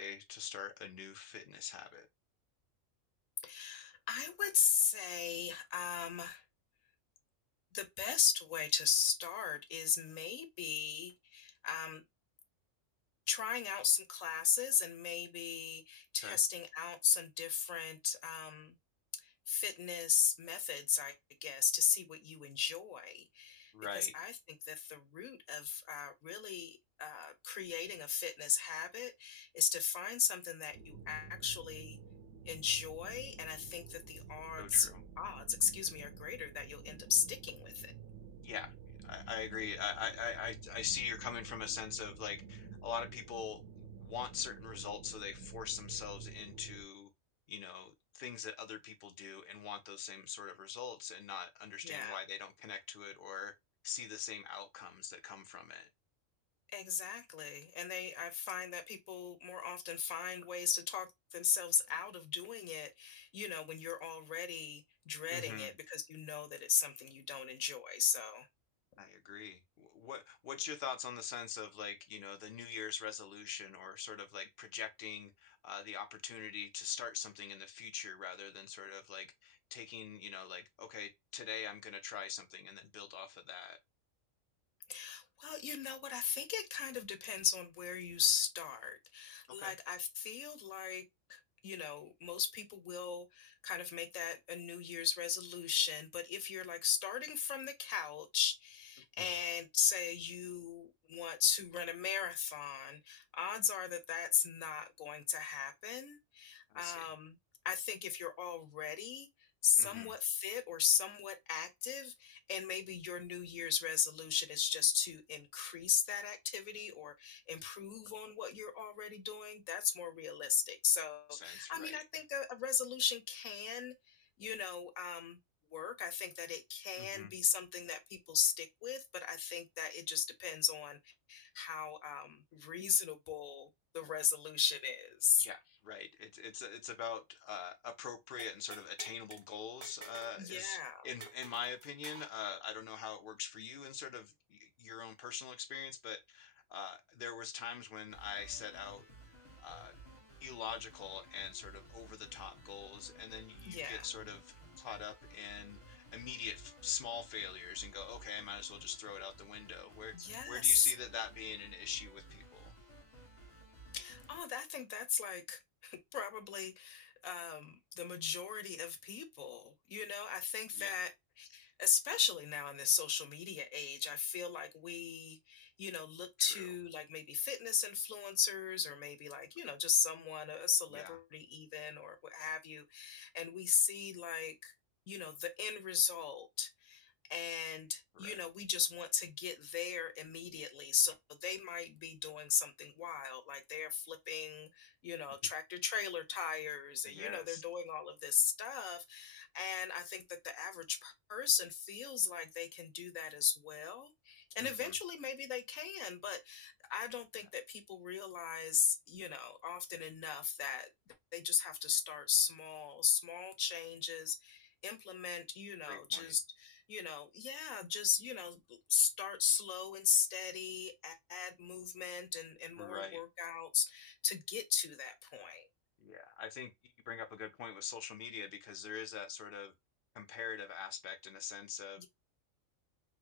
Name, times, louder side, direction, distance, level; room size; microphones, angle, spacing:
voice 1, 0.0-2.1 16.2-16.4 23.7-24.1 34.6-35.0 38.4-47.1 47.5-53.5 53.8-55.9 65.3-65.7 69.0-83.8 89.6-89.7 99.2-99.3 106.7-107.0 109.8-110.1 121.3-122.0 127.0-127.3 135.4-140.8 141.0-149.1 149.6-150.0 150.4-160.1 160.5-162.8 170.7-171.0 180.9-181.2 188.2-188.4 197.1-197.6 204.6-204.9 215.9-216.3 222.8-223.2 226.0-226.7 227.1-229.7 230.1-232.1, left 9 dB, 55° left, 0.7 m, -43 dB
voice 2, 3.4-6.4 7.7-12.0 13.3-18.8 19.2-21.2 21.4-24.4 24.6-32.0 32.5-34.9 35.2-37.9 51.8-52.2 56.7-68.5 84.9-107.4 107.6-125.4 125.7-135.5 140.4-141.0 153.7-154.1 160.1-160.9 163.9-171.1 171.4-184.7 185.1-225.7 232.0-232.1, left 8 dB, 90° left, 1.1 m, -36 dB
sound 1, 30.7-46.8, right 6 dB, 70° right, 0.9 m, -51 dB
sound 2, 138.4-139.4 139.8-140.4 140.6-140.7 141.2-142.3, right 4 dB, 50° right, 0.3 m, -50 dB
sound 3, 148.1-164.4, right 2 dB, 35° left, 1.1 m, -56 dB
4.1 x 2.1 x 2.8 m
omnidirectional pair, 1.4 m